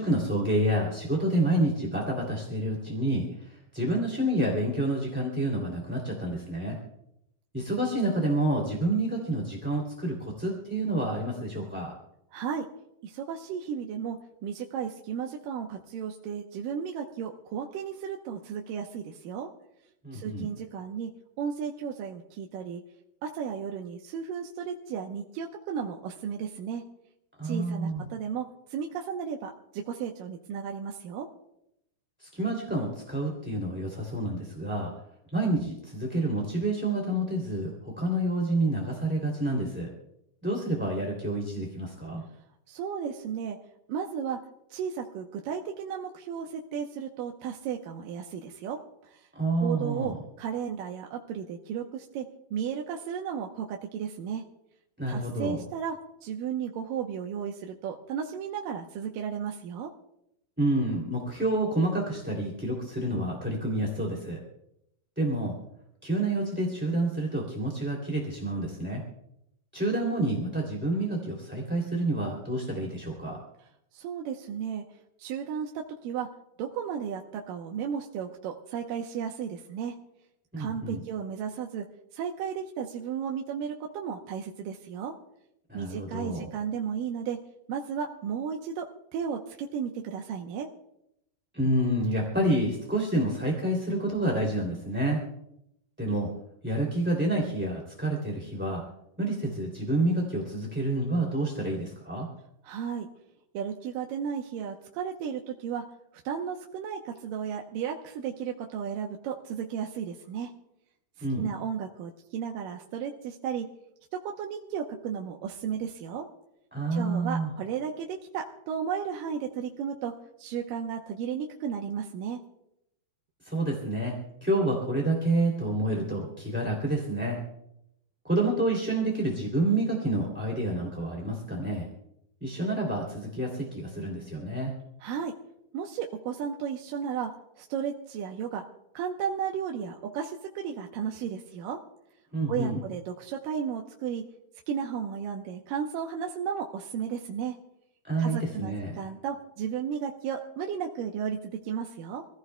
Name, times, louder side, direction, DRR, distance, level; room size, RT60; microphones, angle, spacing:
voice 1, 0.0-6.8 7.5-11.9 20.0-20.5 27.4-28.1 32.2-34.9 35.3-39.9 40.4-42.2 49.3-50.2 55.0-55.6 60.6-64.4 65.2-65.5 66.0-69.0 69.7-73.4 80.5-81.0 85.7-86.5 91.5-95.2 96.0-96.3 96.6-98.8 99.2-102.3 111.2-111.5 116.7-117.5 123.4-124.1 124.4-127.4 128.2-131.9 132.4-134.8 142.3-142.8 148.0-149.0, right 1 dB, 5° right, -2 dB, 2.2 m, -28 dB
voice 2, 12.3-12.7 13.0-19.5 20.1-22.8 23.2-26.9 27.4-31.3 42.7-43.6 43.9-44.4 44.7-48.8 49.6-54.4 55.1-59.9 73.9-74.8 75.2-76.3 76.6-80.0 80.6-85.2 85.7-87.4 87.7-90.7 102.6-103.1 103.5-105.9 106.3-110.5 111.4-113.7 114.1-116.3 116.9-122.4 135.0-135.4 135.7-138.7 138.9-141.8 142.5-144.3 144.7-147.6 148.2-152.3, right 7 dB, 80° right, 1 dB, 2.6 m, -34 dB
26.5 x 16.5 x 2.3 m, 0.79 s
omnidirectional pair, 4.0 m